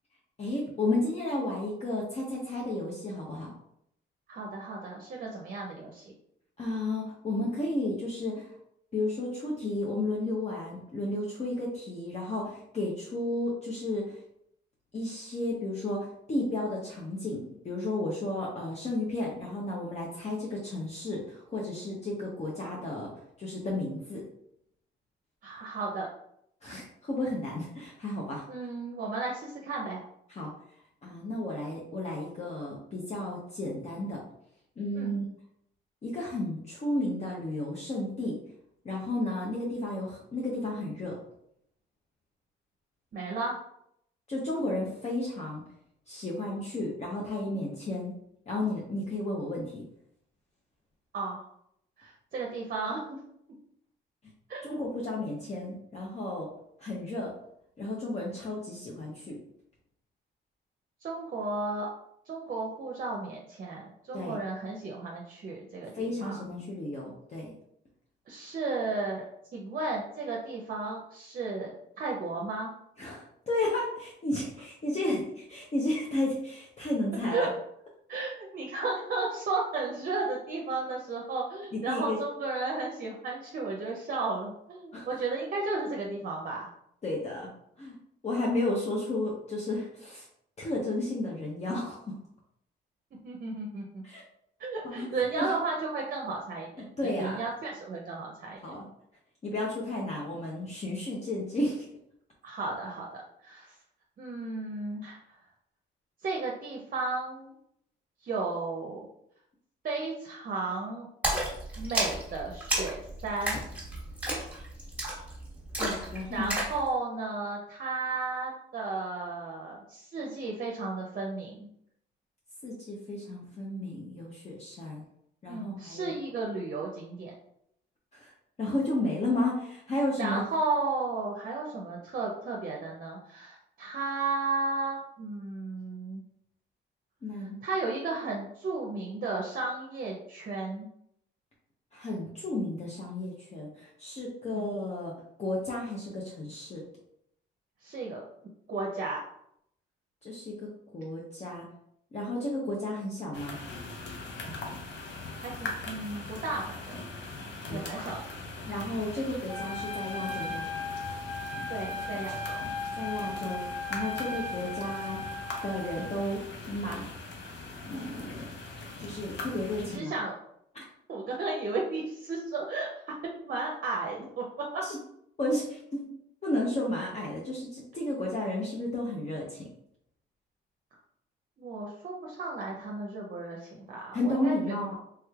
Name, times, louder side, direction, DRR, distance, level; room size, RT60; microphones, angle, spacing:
voice 1, 0.4-3.5 6.6-8.5 8.9-14.2 14.9-23.1 23.4-24.2 26.6-28.4 30.3-30.5 31.0-34.2 34.8-35.3 36.0-38.4 38.8-41.2 44.3-45.6 46.1-48.1 48.5-49.8 54.6-56.5 56.8-57.3 57.8-59.4 64.1-64.4 65.9-67.5 73.0-77.5 81.7-82.2 84.9-85.1 87.0-87.5 87.8-87.9 88.2-90.3 90.6-92.2 94.0-94.2 94.8-95.1 95.4-95.5 97.0-97.4 98.6-98.8 99.4-101.8 115.8-116.6 122.6-125.0 125.4-126.1 128.1-128.3 128.6-130.4 137.2-137.6 141.9-145.1 145.4-146.8 150.2-150.7 150.9-151.7 152.1-153.6 157.7-158.1 158.7-160.7 163.0-165.2 165.6-167.1 167.9-168.5 169.0-170.1 170.7-170.8 174.8-175.0 175.4-176.1 176.4-179.7 184.1-184.9, left 1 dB, 35° left, -3 dB, 0.7 m, -33 dB
voice 2, 4.3-6.0 25.4-26.1 28.5-30.0 34.9-35.1 43.1-43.6 51.1-51.4 52.0-53.2 54.5-54.6 61.0-61.9 62.3-65.9 66.2-66.4 68.3-69.3 69.5-71.7 72.0-72.7 77.3-77.5 78.1-86.7 93.1-94.0 94.6-96.7 97.2-98.6 102.4-103.7 104.2-105.2 106.2-107.5 108.2-109.1 109.8-111.1 111.8-112.9 113.2-113.6 116.3-121.7 125.5-127.3 130.2-136.2 137.4-140.9 144.5-144.7 147.8-148.2 148.7-149.2 155.4-157.0 157.7-158.2 161.7-162.7 169.8-170.4 171.1-173.0 173.4-174.9 181.6-184.7, right 3 dB, 45° right, -1 dB, 0.6 m, -34 dB
Splash splatter, 111.2-116.8, right 1 dB, 5° right, 1.4 m, -32 dB
sound 1, 153.3-170.0, left 3 dB, 65° left, 0.7 m, -41 dB
Trumpet, 159.5-166.2, left 3 dB, 90° left, 1.4 m, -37 dB
3.3 x 3.0 x 2.4 m, 0.73 s
cardioid pair, 90°, 20 cm